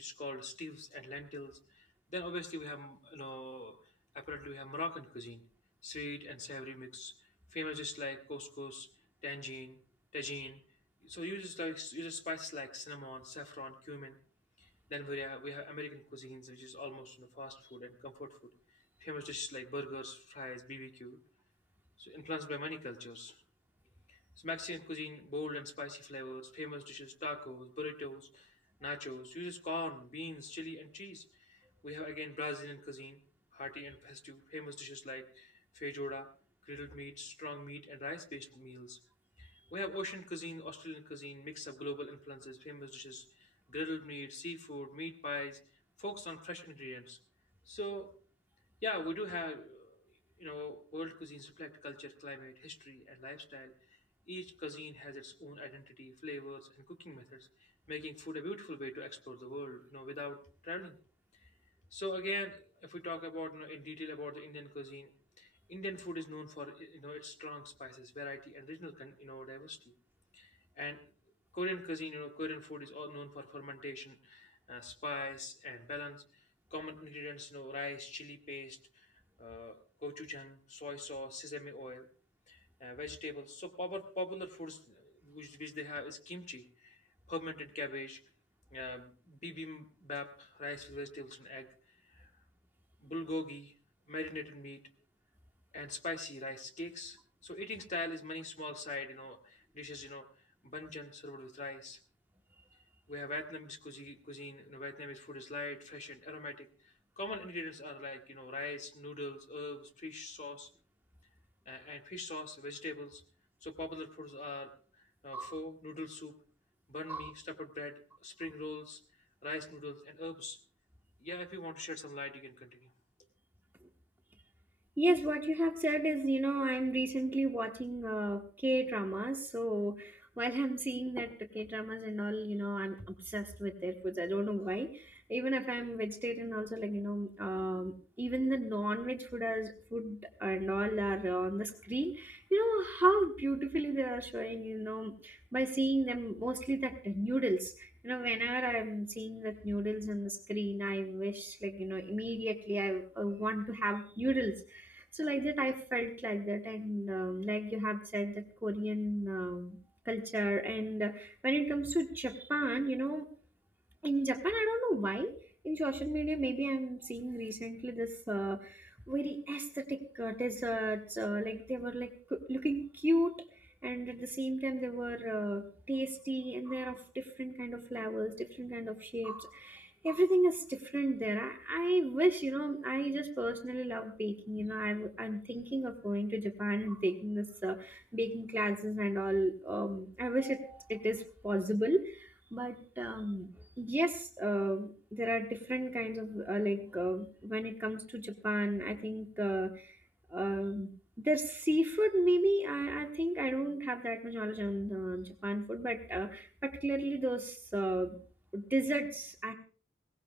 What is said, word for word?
is called stews and lentils. Then obviously we have you know apparently we have Moroccan cuisine, sweet and savory mix, famous just like couscous, tangine, tagine. So uses like uses spices like cinnamon, saffron, cumin. Then we have we have American cuisines, which is almost you know, fast food and comfort food, famous dishes like burgers, fries, B B Q. So influenced by many cultures. So Mexican cuisine, bold and spicy flavors, famous dishes, tacos, burritos, nachos, uses corn, beans, chili, and cheese. We have again Brazilian cuisine, hearty and festive, famous dishes like feijoada, grilled meat, strong meat, and rice-based meals. We have ocean cuisine, Australian cuisine, mix of global influences, famous dishes, grilled meat, seafood, meat pies, focus on fresh ingredients. So yeah, we do have, you know, world cuisines reflect culture, climate, history, and lifestyle. Each cuisine has its own identity, flavors, and cooking methods, making food a beautiful way to explore the world, you know, without traveling. So again, if we talk about you know, in detail about the Indian cuisine, Indian food is known for you know its strong spices, variety, and regional con- you know diversity. And Korean cuisine, you know, Korean food is all known for fermentation, uh, spice, and balance. Common ingredients, you know, rice, chili paste, uh, gochujang, soy sauce, sesame oil, uh, vegetables. So popular, popular foods which, which they have is kimchi, fermented cabbage, uh, bibimbap, rice with vegetables and egg, bulgogi, marinated meat, and spicy rice cakes. So eating style is many small side, you know, dishes, you know, banchan served with rice. We have Vietnamese cuisine, cuisine. You know, Vietnamese food is light, fresh, and aromatic. Common ingredients are like you know rice, noodles, herbs, fish sauce, uh, and fish sauce, vegetables. So popular foods are uh, pho, noodle soup, banh mi, stuffed bread, spring rolls, rice noodles, and herbs. Yeah, if you want to shed some light, you can continue. Yes, what you have said is, you know, I'm recently watching uh, K dramas. So while I'm seeing that K dramas and all, you know, I'm obsessed with their foods. I don't know why. Even if I'm vegetarian, also like you know, um, even the non-veg food as food and all are on the screen. You know how beautifully they are showing. You know, by seeing them mostly that noodles. You know, whenever I'm seeing that noodles on the screen, I wish like you know immediately I, I want to have noodles. So like that I felt like that. And um, like you have said that Korean um, culture. And uh, when it comes to Japan, you know, in Japan, I don't know why. In social media, maybe I'm seeing recently this uh, very aesthetic uh, desserts. Uh, like they were like cu- looking cute, and at the same time they were uh, tasty, and they're of different kind of flavors, different kind of shapes. Everything is different there. I, I wish you know. I just personally love baking. You know, I, I'm thinking of going to Japan and taking this uh, baking classes and all. Um, I wish it it is possible, but um, yes, uh, there are different kinds of uh, like uh, when it comes to Japan, I think uh, um, there's seafood. Maybe I, I think I don't have that much knowledge on uh, Japan food, but uh, particularly those uh, desserts.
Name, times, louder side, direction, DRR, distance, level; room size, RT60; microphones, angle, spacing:
voice 1, 0.0-3.8 4.1-5.4 5.8-7.1 7.5-8.9 9.2-9.8 10.1-10.6 11.0-14.2 14.6-18.4 19.0-21.2 22.0-23.4 24.1-28.5 28.8-33.2 33.5-36.3 36.6-39.0 39.4-45.6 46.0-47.2 47.7-48.1 48.8-50.0 50.4-53.7 54.3-60.4 60.6-61.0 61.4-61.5 61.9-65.1 65.4-69.9 70.3-70.5 70.8-71.0 71.5-76.4 76.7-79.1 79.4-82.1 82.5-87.0 87.3-88.2 88.7-91.7 92.1-92.3 93.0-93.7 94.1-94.8 95.7-97.2 97.4-100.3 100.6-102.0 103.1-110.7 111.7-113.2 113.6-114.7 115.2-116.4 116.9-119.0 119.4-120.6 121.2-122.9, left 2 dB, 40° left, 3 dB, 2.0 m, -43 dB
voice 2, 125.0-159.8 160.0-163.3 164.0-165.3 165.6-173.3 173.8-193.5 193.8-200.0 200.3-200.9 201.2-208.2 208.5-209.5, right 1 dB, 10° right, 2 dB, 1.2 m, -34 dB
22.5 x 18.0 x 2.3 m, 0.40 s
head